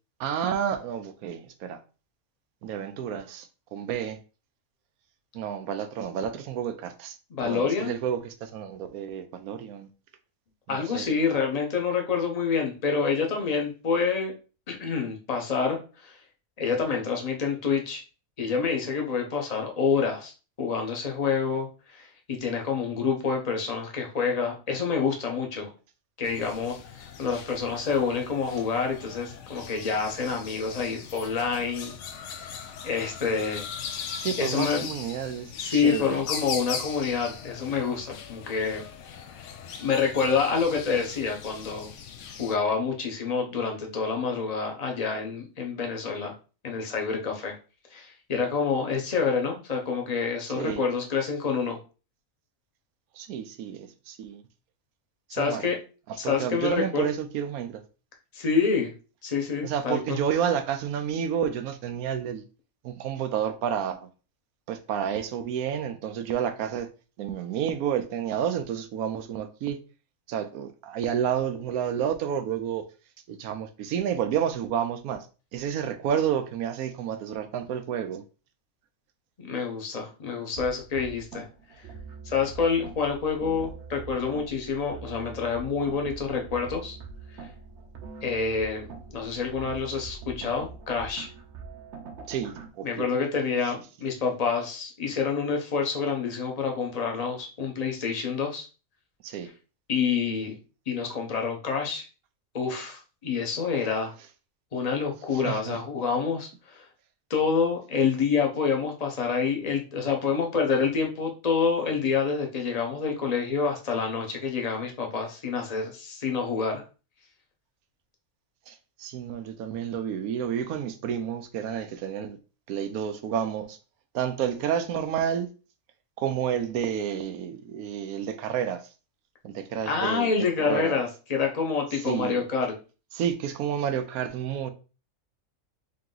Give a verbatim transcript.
Ah, no, ok, espera. De aventuras, con B. No, Balatro no. Balatro es un juego de cartas. O ese es ¿Valorian? el juego que está sonando. Eh, Valorion. No Algo sé. así, realmente no recuerdo muy bien, pero ella también puede pasar, ella también transmite en Twitch y ella me dice que puede pasar horas jugando ese juego y tienes como un grupo de personas que juega. Eso me gusta mucho, que digamos, cuando las personas se unen como a jugar, entonces como que ya hacen amigos ahí online, este, Sí, eso forman me, comunidades. sí, Chévere. forman como una comunidad, eso me gusta, como que me recuerda a lo que te decía cuando jugaba muchísimo durante toda la madrugada allá en, en Venezuela, en el Cybercafé. Y era como, es chévere, ¿no? O sea, como que esos Sí, recuerdos crecen con uno. sí, sí, eso sí. ¿Sabes Normal. qué? Ah, ¿Sabes porque qué me yo también por recuerda? eso quiero Minecraft. Sí, sí, O sí, sea, tal porque cual. yo iba a la casa de un amigo, yo no tenía el, el- un computador para, pues para eso bien, entonces yo iba a la casa de, de mi amigo, él tenía dos, entonces jugamos uno aquí, o sea, ahí al lado, uno al lado del otro, luego echábamos piscina y volvíamos y jugábamos más. Es ese recuerdo lo que me hace como atesorar tanto el juego. Me gusta, me gusta eso que dijiste. ¿Sabes cuál, cuál juego recuerdo muchísimo? O sea, me trae muy bonitos recuerdos. Eh, no sé si alguna vez los has escuchado. Crash. Sí, Me obvio. acuerdo que tenía, Sí, sí. mis papás hicieron un esfuerzo grandísimo para comprarnos un PlayStation dos Sí. y, y nos compraron Crash. Uf, y eso era una locura. O sea, jugábamos todo el día, podíamos pasar ahí, el, o sea, podemos perder el tiempo todo el día desde que llegamos del colegio hasta la noche que llegaban mis papás sin hacer, sino jugar. Sí, no, yo también lo viví, lo viví con mis primos, que eran el que tenían el Play dos, jugamos tanto el Crash normal como el de, eh, el de carreras, el de Crash Ah, de, el de de carrera. carreras, que era como tipo Mario Sí, Kart. sí, que es como Mario Kart muy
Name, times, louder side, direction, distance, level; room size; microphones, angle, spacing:
voice 1, 0.2-1.8 2.6-4.2 5.3-7.2 7.4-9.9 10.7-11.1 34.2-36.2 50.6-50.8 53.2-54.4 55.3-55.7 56.2-57.8 59.6-62.4 62.8-64.1 64.7-66.9 67.2-69.8 70.3-72.8 73.3-75.2 75.5-78.2 92.3-93.1 99.2-99.5 105.3-105.8 118.7-122.4 122.7-123.8 124.1-125.5 126.2-128.8 129.4-130.3 130.6-131.0 132.0-132.4 133.1-134.7, right 9 dB, 90° right, 1.1 m, -30 dB
voice 2, 7.3-7.9 10.7-14.3 14.7-16.1 16.6-18.0 18.4-20.3 20.6-25.7 26.2-32.6 32.8-33.7 34.4-34.9 35.6-38.8 39.8-41.9 42.4-46.3 46.6-47.5 47.9-51.8 55.3-55.8 56.2-57.1 58.3-58.9 59.2-60.2 79.5-81.4 82.3-87.0 87.4-87.5 88.2-91.3 92.8-98.7 99.9-100.5 100.9-102.0 102.5-104.1 104.7-106.8 107.3-116.8 129.9-132.7, left 5 dB, 35° left, 0.8 m, -27 dB
sound 1, 26.2-42.6, left 7 dB, 65° left, 0.8 m, -39 dB
sound 2, 80.6-92.7, right 4 dB, 60° right, 0.9 m, -43 dB
3.8 x 2.8 x 3.8 m
omnidirectional pair, 1.5 m